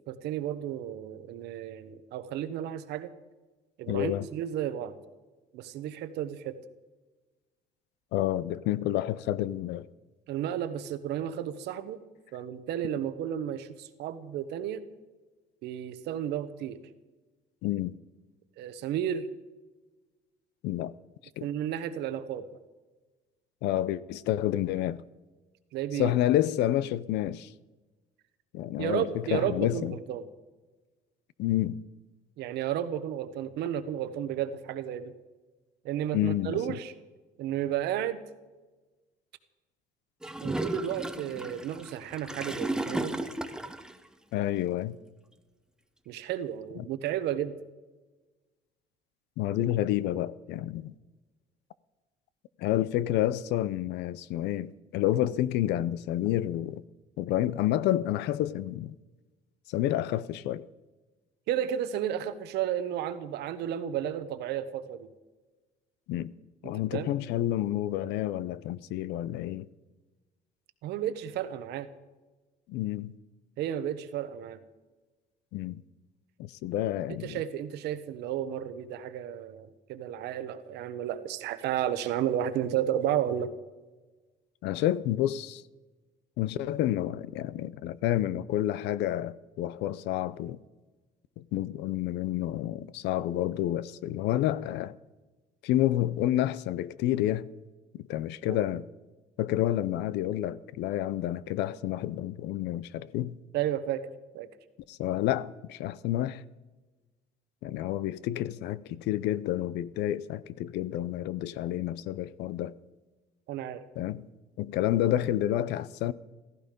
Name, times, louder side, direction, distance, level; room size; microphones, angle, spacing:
voice 1, 0.1-3.1 3.8-4.9 5.5-6.6 10.3-12.0 12.3-14.8 15.6-16.8 18.6-19.3 21.4-22.4 25.7-26.2 28.8-30.3 32.4-35.1 35.8-36.9 37.4-38.2 40.4-43.3 46.1-47.5 61.5-65.1 66.6-67.1 70.8-71.9 73.6-74.6 77.1-83.5 98.5-98.6 103.5-104.0 104.3-104.5 113.5-113.8, right 10 dB, 80° right, 1.1 m, -32 dB
voice 2, 3.9-4.3 8.1-9.9 17.6-17.9 20.6-20.9 21.4-21.5 23.6-25.0 25.9-27.5 28.5-29.9 31.4-31.8 36.1-36.6 44.3-45.0 46.8-46.9 49.4-50.9 52.6-56.8 57.2-58.9 59.7-60.6 66.1-66.3 66.6-69.7 72.7-73.2 75.5-75.8 76.6-77.4 84.6-85.6 86.4-90.6 91.5-94.9 95.6-97.5 98.1-98.8 99.4-103.4 104.9-106.4 107.6-112.7 114.0-114.3 114.6-116.1, left 13 dB, 85° left, 0.6 m, -29 dB
Gurgling / Toilet flush, 40.2-44.0, right 1 dB, 5° right, 0.9 m, -34 dB
15.0 x 15.0 x 5.2 m
cardioid pair, 110°, 17 cm